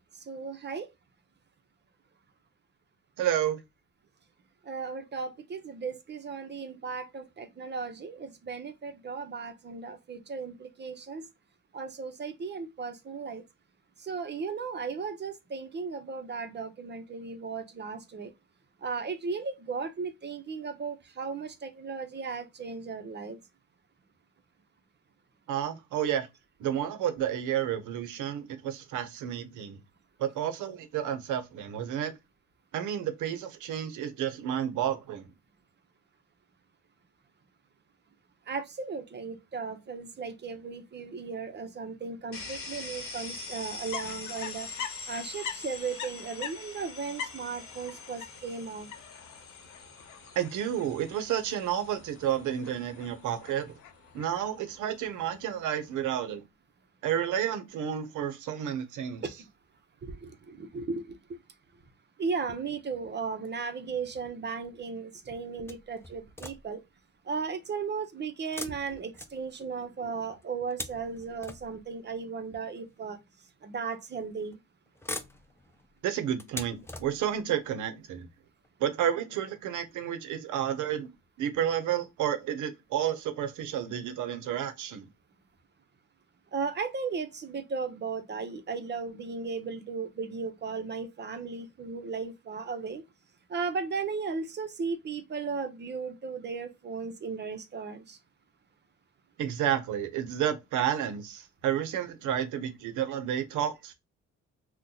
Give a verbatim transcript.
So, hi, Hello. uh, our topic is discuss on the impact of technology, its benefit, drawbacks, and uh, future implications on society and personal lives. So, you know, I was just thinking about that documentary we watched last week. Uh, it really got me thinking about how much technology has changed our lives. Uh, oh yeah, the one about the A I revolution, it was fascinating, but also a little unsettling, wasn't it? I mean, the pace of change is just mind-boggling. Absolutely, it uh, feels like every few years uh, something completely new comes uh, along and uh, uh, shifts everything. Uh, remember when smartphones first came out? I do. It was such a novelty to have the internet in your pocket. Now it's hard to imagine life without it. I rely on phone for so many things. Yeah, me too. Uh, navigation, banking, staying in touch with people. Uh, it's almost became an extension of uh, ourselves. Uh, something I wonder if uh, that's healthy. That's a good point. We're so interconnected. But are we truly connecting with each other at deeper level, or is it all superficial digital interaction? Uh, I think it's a bit of both. I, I love being able to video call my family who live far away. Uh, but then I also see people uh, glued to their phones in restaurants. Exactly. It's that balance. I recently tried to be digital day talks,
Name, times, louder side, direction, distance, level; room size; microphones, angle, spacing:
voice 1, 0.3-0.9 4.7-11.2 11.7-13.4 14.0-18.3 18.8-23.4 38.5-44.7 45.1-48.9 59.2-59.5 60.0-61.2 62.2-66.8 67.3-73.2 73.6-74.6 86.5-93.0 93.5-98.2, right 5 dB, 35° right, 0.7 m, -36 dB
voice 2, 3.2-3.6 25.5-26.3 26.6-29.8 30.2-32.1 32.7-35.3 50.4-53.8 54.1-56.4 57.0-59.2 76.0-78.3 78.8-81.1 81.4-85.1 99.4-103.9, right 10 dB, 80° right, 0.7 m, -31 dB
sound 1, 42.3-56.0, left 3 dB, 45° left, 1.0 m, -45 dB
sound 2, 43.9-54.5, left 8 dB, 80° left, 0.6 m, -44 dB
sound 3, 65.7-66.9 68.4-69.9 70.4-72.1 73.0-73.1 74.2-74.6 74.9-77.5 78.2-78.3 78.6-78.7, left 2 dB, 10° left, 0.4 m, -43 dB
2.7 x 2.2 x 3.7 m
cardioid pair, 90°, 30 cm